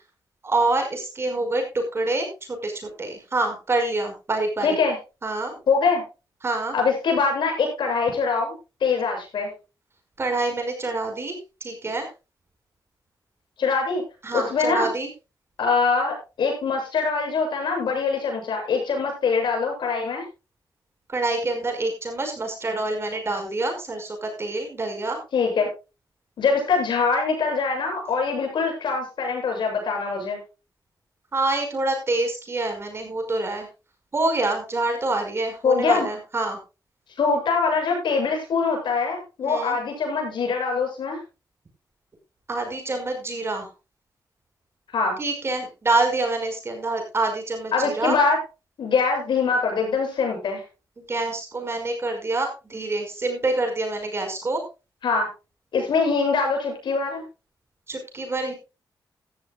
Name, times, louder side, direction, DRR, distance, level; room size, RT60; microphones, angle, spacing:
voice 1, 0.4-2.3 2.6-4.7 5.2-5.5 6.4-6.7 10.2-11.3 11.6-12.1 14.2-15.1 21.1-25.2 31.3-33.7 34.1-36.6 39.4-39.8 42.5-43.7 45.2-48.2 51.1-54.6 57.9-58.5, right 2 dB, 35° right, 5 dB, 5.4 m, -26 dB
voice 2, 4.6-5.0 5.7-6.0 6.7-8.5 8.8-9.5 13.6-14.0 14.3-14.9 15.6-20.2 25.3-25.7 26.4-30.4 35.6-36.1 37.2-41.2 44.9-45.2 47.7-48.4 48.8-50.6 55.0-55.3 55.7-57.2, left 4 dB, 85° left, 2 dB, 7.8 m, -23 dB
16.5 x 13.5 x 2.4 m, 0.29 s
wide cardioid pair, 140°, 8 cm